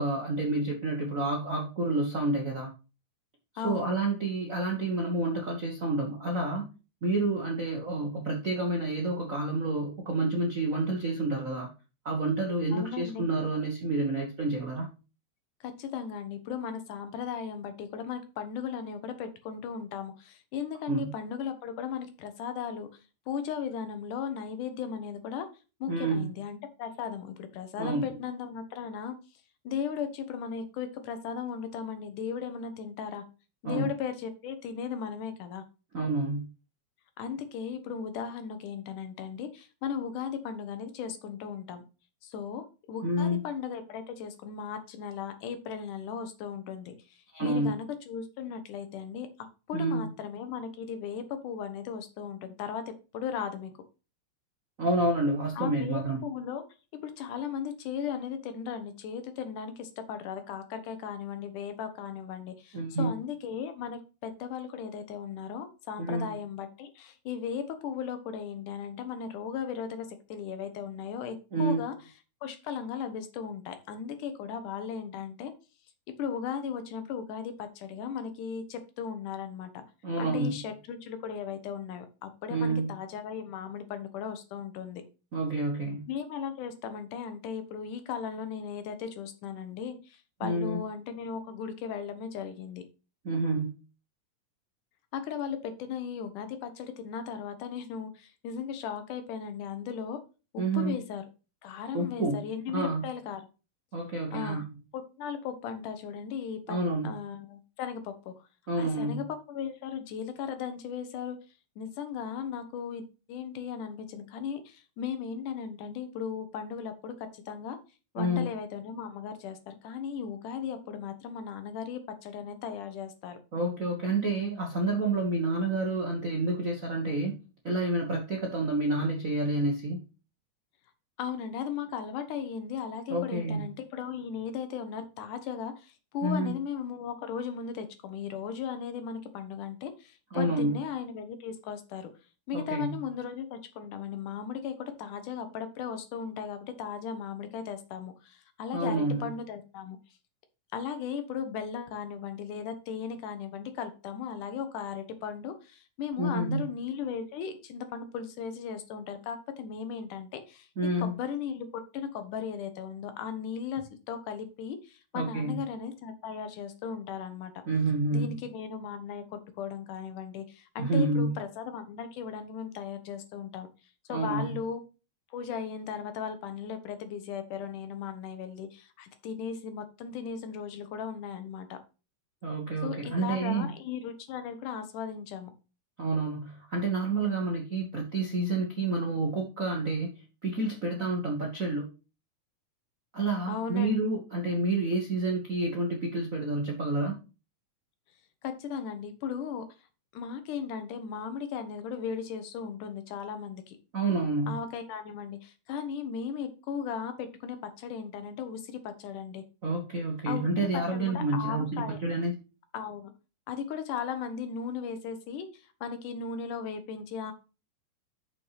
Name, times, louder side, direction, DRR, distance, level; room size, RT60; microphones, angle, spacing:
voice 1, 0.0-2.7 3.5-6.7 7.0-11.7 12.0-14.9 20.9-21.1 25.9-26.3 27.8-28.1 33.6-33.9 35.9-36.5 43.0-43.4 47.3-47.7 49.7-50.1 54.8-56.2 62.7-63.1 66.0-66.4 71.5-71.8 80.0-80.6 82.5-82.9 85.3-86.1 90.4-90.8 93.2-93.7 100.6-100.9 101.9-102.4 102.7-103.0 103.9-104.6 106.7-107.1 108.7-109.3 118.2-118.5 123.5-127.4 127.6-130.0 133.1-133.6 136.2-136.5 140.3-140.8 142.5-143.0 148.7-149.3 156.2-156.6 160.8-161.2 165.1-165.6 167.7-168.3 170.8-171.4 174.1-174.6 182.4-183.7 186.0-190.1 190.4-191.9 193.1-197.2 203.9-204.6 209.6-212.3, right 2 dB, 55° right, 0 dB, 0.8 m, -29 dB
voice 2, 3.6-3.9 12.7-13.3 15.6-22.9 23.3-25.5 25.8-29.2 29.6-33.2 33.6-35.6 37.2-41.8 42.2-53.7 55.6-56.6 56.9-72.0 72.4-75.5 76.2-79.8 80.2-85.0 86.1-92.8 95.1-100.2 100.5-101.2 101.6-103.5 104.3-104.6 104.9-106.8 107.0-108.4 108.8-111.4 111.8-117.1 117.5-117.8 118.1-123.4 131.2-142.1 142.5-150.0 150.7-160.7 161.0-167.5 168.1-173.7 174.1-174.8 175.3-181.8 182.8-185.5 193.5-194.0 198.4-199.7 200.1-203.8 204.5-209.4 210.3-212.0 212.7-213.1 213.5-217.3, left 7 dB, 85° left, 9 dB, 2.6 m, -37 dB
6.5 x 5.5 x 5.7 m, 0.32 s
omnidirectional pair, 3.5 m